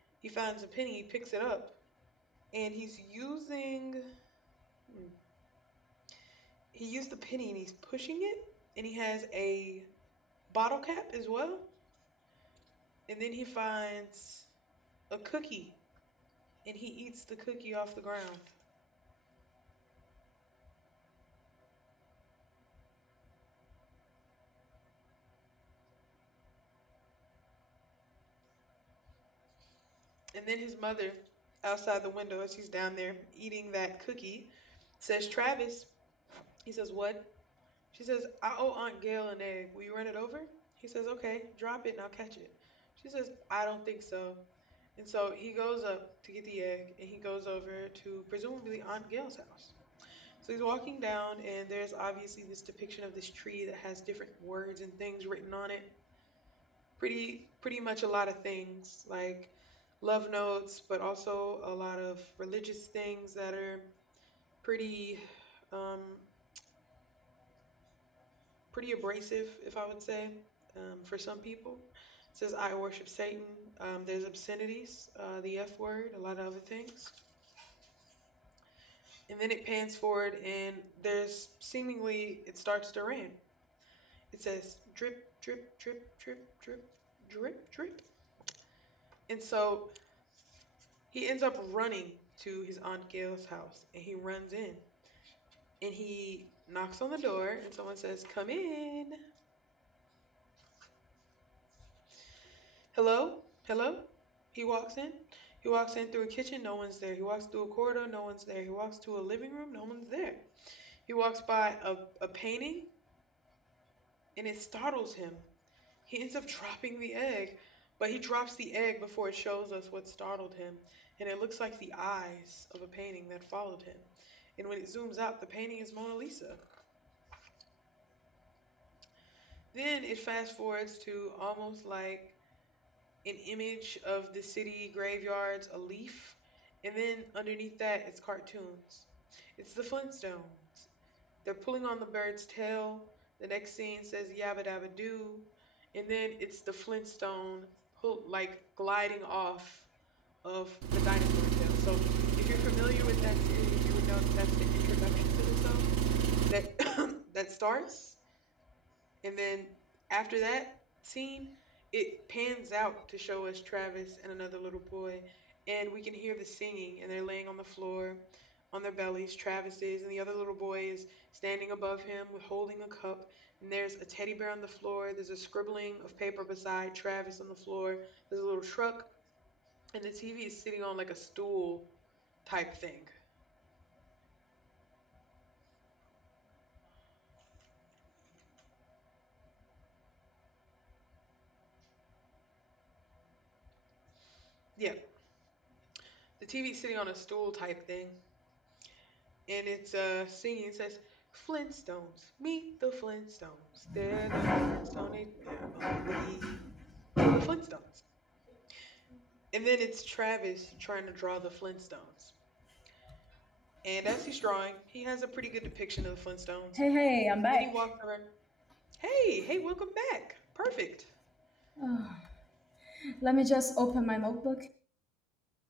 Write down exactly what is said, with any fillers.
He finds a penny, he picks it up, and he's using, hmm, he used the penny and he's pushing it, and he has a bottle cap as well. And then he finds a cookie, and he eats the cookie off the ground. And then his mother, outside the window as he's down there eating that cookie, says, "Travis." He says, "What?" She says, "I owe Aunt Gail an egg. Will you run it over?" He says, "Okay, drop it and I'll catch it." She says, "I don't think so." And so he goes up to get the egg, and he goes over to presumably Aunt Gail's house. So he's walking down, and there's obviously this depiction of this tree that has different words and things written on it. Pretty, pretty much a lot of things, like love notes, but also a lot of religious things that are pretty, um, pretty abrasive, if I would say, um, for some people. It says, "I worship Satan." Um, there's obscenities, uh, the F word, a lot of other things. And then it pans forward, and there's seemingly, it starts to rain. It says, "Drip, drip, drip, drip, drip, drip, drip." And so he ends up running to his Aunt Gail's house, and he runs in, and he knocks on the door, and someone says, "Come in." "Hello? Hello?" He walks in. He walks in through a kitchen, no one's there. He walks through a corridor, no one's there. He walks to a living room, no one's there. He walks by a, a painting, and it startles him. He ends up dropping the egg, but he drops the egg before it shows us what startled him. And it looks like the eyes of a painting that followed him. And when it zooms out, the painting is Mona Lisa. Then it fast forwards to almost like an image of the city graveyards, a leaf, and then underneath that it's cartoons. It's the Flintstones. They're pulling on the bird's tail. The next scene says yabba dabba doo, and then it's the Flintstone pull, like gliding off of the dinosaur tail. So if you're familiar with that series, you would know that that's the introduction to the song that that starts, and then after that scene, it pans out to show us Travis and another little boy, and we can hear the singing, and they're laying on the floor on their bellies. Travis is, and the other little boy is standing above him with holding a cup, and there's a teddy bear on the floor. There's a scribbling of paper beside Travis on the floor. There's a little truck, and the T V is sitting on like a stool type thing. Yeah, the T V's sitting on a stool type thing, and it's uh singing. It says, "Flintstones, meet the Flintstones. They're the Flintstone family. The Flintstones." And then it's Travis trying to draw the Flintstones. And as he's drawing, he has a pretty good depiction of the Flintstones. Hey, hey, I'm back. And he walks around. Hey, hey, welcome back. Perfect. Oh, let me just open my notebook.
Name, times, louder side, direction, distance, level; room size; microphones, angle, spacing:
voice 1, 0.2-1.6 2.5-4.2 4.9-5.1 6.1-6.4 6.7-8.4 8.8-9.8 10.5-11.6 13.1-14.4 15.1-15.7 16.6-18.4 30.3-31.2 31.6-34.8 35.0-35.8 36.3-37.2 37.9-40.5 40.8-42.5 43.0-44.4 45.0-49.7 50.0-55.8 57.0-57.4 57.6-59.3 60.0-63.8 64.6-66.2 68.7-70.4 70.7-77.2 77.6-77.7 78.8-83.3 83.9-84.0 84.4-85.1 85.4-86.4 86.6-86.8 87.2-87.9 89.3-89.8 91.1-94.8 95.2-95.3 95.8-96.4 96.7-99.3 102.1-103.3 103.6-104.0 104.5-112.8 114.4-115.4 116.1-126.6 127.3-127.4 129.3-132.2 133.2-136.3 136.8-139.0 139.3-140.8 141.4-143.0 143.4-145.4 145.9-147.7 148.0-148.5 148.8-149.8 150.4-156.2 156.5-158.1 159.2-159.7 160.1-160.6 161.0-161.5 161.9-165.4 165.7-178.9 179.9-181.8 182.5-183.2 194.2-194.4 194.8-194.9 195.9-198.1 198.8-199.0 199.5-206.6 207.2-207.8 208.7-209.0 209.5-212.3 212.9-213.0 213.8-216.8 217.5-218.2 219.0-221.1, right 4 dB, 45° right, 3.1 m, -38 dB
Engine, 150.8-156.7, right 8 dB, 60° right, 1.2 m, -30 dB
voice 2, 203.9-206.7 207.2-207.6 214.0-214.3 216.8-217.9 221.8-222.2 222.9-224.7, left 1 dB, ahead, 2.2 m, -32 dB
20.0 x 18.5 x 3.1 m
hypercardioid pair, 80°, 0 cm